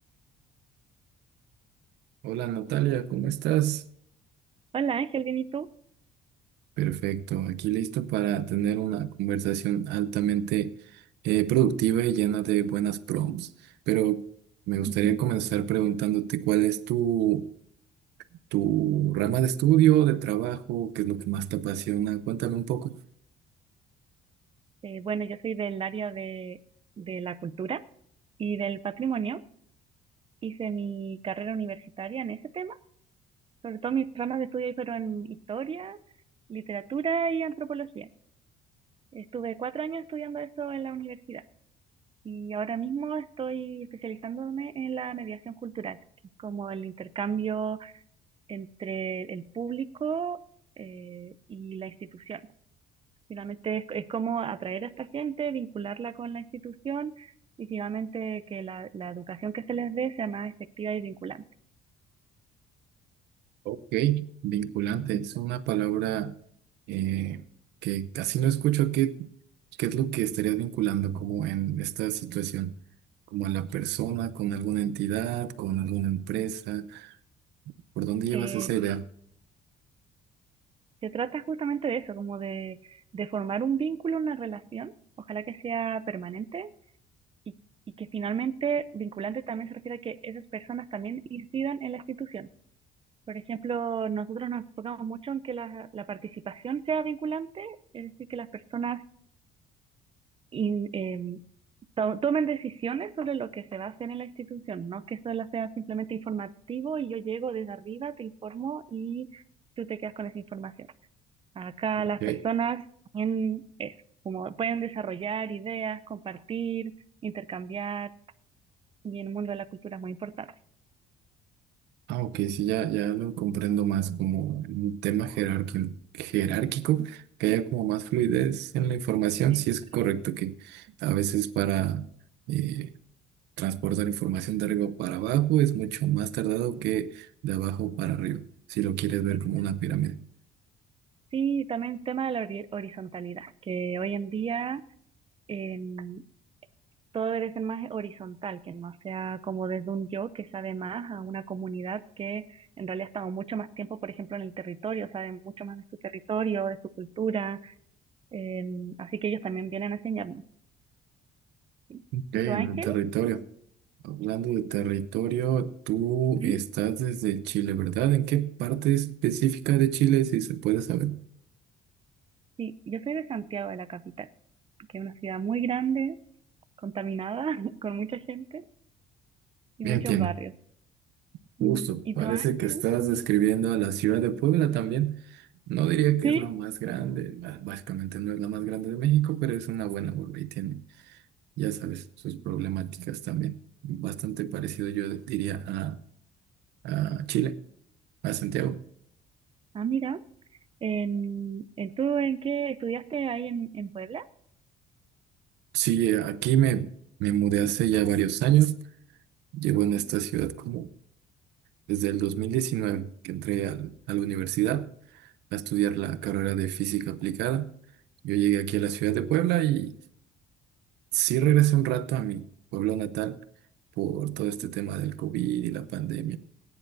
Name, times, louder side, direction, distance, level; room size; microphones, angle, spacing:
voice 1, 2.2-3.8 6.8-13.5 13.9-14.2 14.7-17.5 18.5-23.0 63.6-66.3 66.9-67.5 67.8-69.2 69.8-72.7 73.3-77.1 78.0-79.0 112.2-112.4 122.1-132.1 132.5-132.9 133.6-140.2 162.1-163.4 164.0-171.2 179.8-180.3 181.6-190.8 191.6-193.6 193.8-196.0 196.8-197.6 198.2-198.8 205.7-206.9 207.2-208.8 209.5-210.9 211.9-214.9 215.5-217.7 218.2-219.9 221.1-222.5 222.7-223.4 224.0-226.4, right 12 dB, 85° right, 0.7 m, -27 dB
voice 2, 4.7-5.7 14.9-15.2 24.8-26.6 27.0-27.8 28.4-29.4 30.4-32.8 33.6-36.0 36.5-38.1 39.1-41.4 42.2-46.0 46.4-47.9 48.5-50.4 50.8-52.4 53.3-57.3 57.6-61.4 78.3-78.7 81.0-86.7 88.0-92.5 93.3-99.0 100.5-101.4 102.0-109.4 109.8-110.9 111.6-112.9 113.1-113.9 114.2-117.0 117.2-118.1 119.0-120.5 129.5-129.6 139.3-139.4 141.3-144.8 145.5-146.3 147.1-157.7 158.3-160.4 161.9-162.0 162.5-162.9 166.4-166.6 172.6-174.3 174.9-176.2 176.8-178.6 179.8-180.5 181.6-182.8 186.2-186.5 199.7-200.2 200.8-204.3, right 7 dB, 35° right, 0.6 m, -32 dB
18.5 x 9.9 x 2.7 m
cardioid pair, 110°, 17 cm